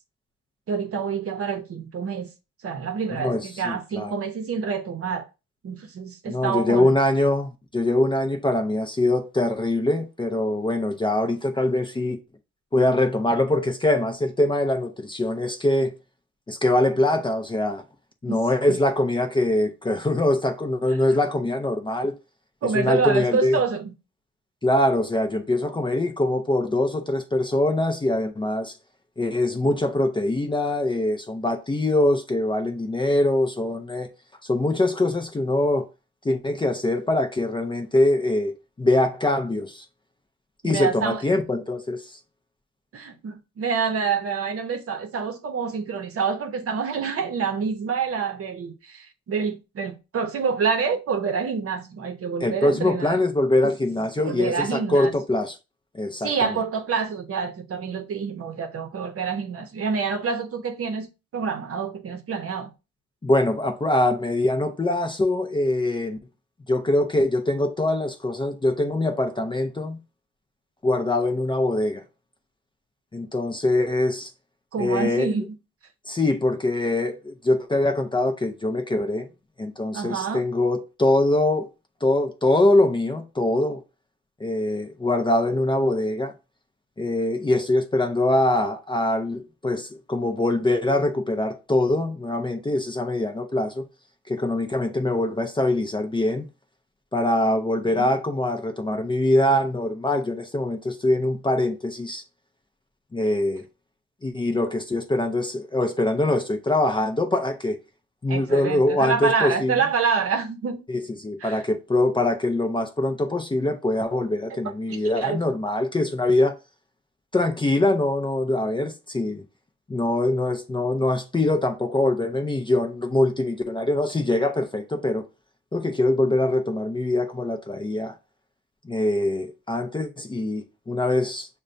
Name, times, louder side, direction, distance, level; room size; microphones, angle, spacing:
voice 1, 0.7-2.3 2.6-5.3 5.6-6.9 18.3-18.4 18.7-18.8 20.9-21.0 22.6-23.9 40.6-41.2 42.9-53.2 53.6-53.7 54.2-55.1 56.2-62.7 74.7-75.6 79.9-80.5 97.9-98.1 108.3-110.8 111.4-111.6 114.9-115.4, right 5 dB, 50° right, 0.7 m, -27 dB
voice 2, 3.2-4.1 6.3-12.2 12.7-15.9 16.5-17.8 18.2-22.1 22.6-23.6 24.6-28.7 29.2-34.1 34.4-35.9 36.2-39.8 40.6-42.2 52.4-55.6 55.9-56.5 63.2-66.2 66.7-70.0 70.8-72.0 73.1-74.3 74.8-75.3 76.1-79.3 79.6-81.7 82.0-83.8 84.4-86.3 87.0-93.8 94.3-96.5 97.1-102.2 103.1-103.7 104.2-107.8 108.2-109.7 110.9-116.6 117.3-119.4 119.9-125.2 125.7-128.1 128.8-131.5, left 1 dB, 15° left, 0.5 m, -23 dB
6.5 x 2.2 x 2.6 m
cardioid pair, 90°, 30 cm